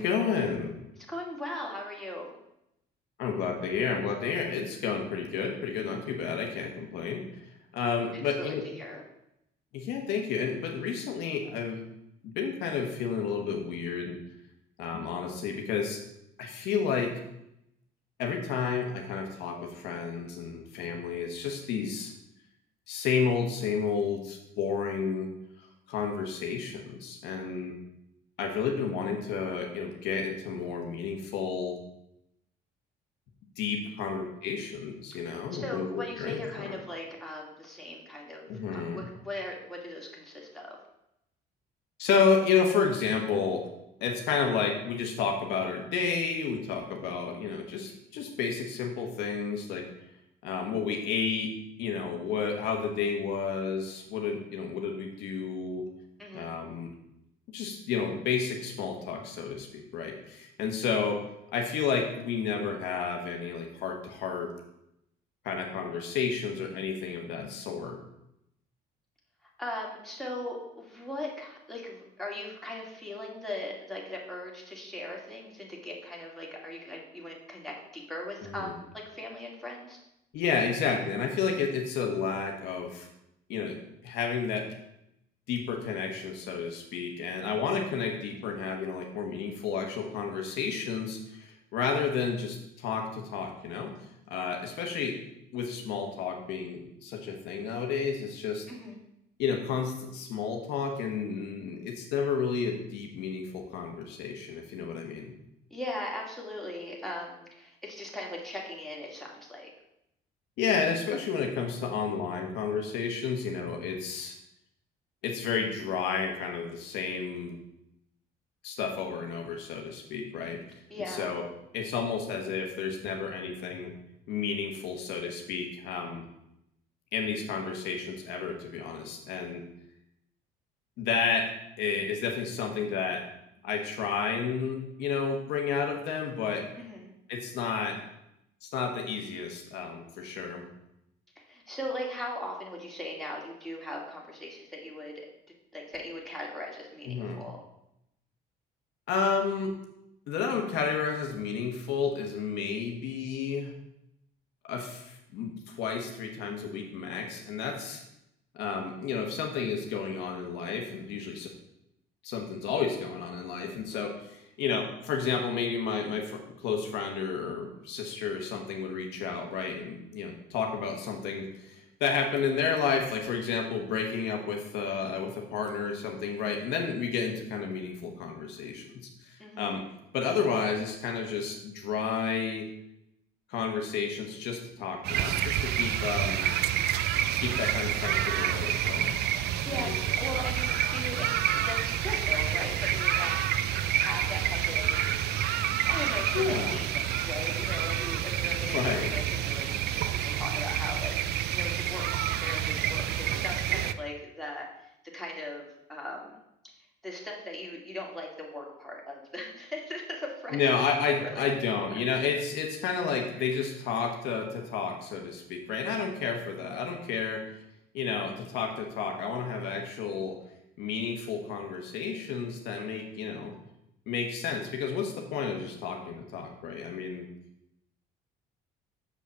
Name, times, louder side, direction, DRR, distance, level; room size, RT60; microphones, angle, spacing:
voice 1, 0.0-0.8 3.2-7.4 7.7-8.6 9.7-11.8 12.2-14.2 14.8-16.0 16.4-17.1 18.2-22.1 22.9-25.3 25.9-27.7 28.4-31.8 33.6-36.8 38.5-39.1 42.0-43.6 44.0-49.9 50.4-51.5 51.8-55.9 56.3-56.9 57.5-61.2 61.5-64.5 65.4-68.0 78.5-78.7 80.3-83.1 83.5-83.8 84.0-84.6 85.5-93.9 94.3-95.1 95.5-98.6 99.4-105.3 110.6-114.3 115.2-117.6 118.6-120.6 121.1-121.4 121.7-123.9 124.3-126.2 127.1-129.6 131.0-131.4 131.8-133.2 133.6-136.7 137.3-138.0 138.6-140.6 147.1-147.4 149.1-149.7 150.3-153.7 154.6-158.0 158.5-161.5 162.2-179.8 180.1-182.6 183.5-186.5 187.4-189.2 189.6-189.9 196.3-196.8 198.6-199.1 210.5-217.5 217.9-220.3 220.8-223.5 224.1-227.2, left 6 dB, 85° left, 2 dB, 1.3 m, -31 dB
voice 2, 1.0-2.4 8.1-9.0 33.9-34.0 35.1-35.2 35.5-40.8 56.2-56.5 69.6-80.0 98.7-99.0 105.7-109.7 120.9-121.3 136.8-137.1 141.4-145.3 145.7-147.6 179.4-179.8 189.6-193.6 194.0-195.1 195.8-206.4 207.0-210.6 211.1-211.5 213.4-213.8, left 1 dB, ahead, -3 dB, 2.6 m, -39 dB
sound 1, 185.0-203.9, right 11 dB, 75° right, 0.5 m, -28 dB
6.8 x 5.1 x 6.9 m, 0.80 s
cardioid pair, 110°, 17 cm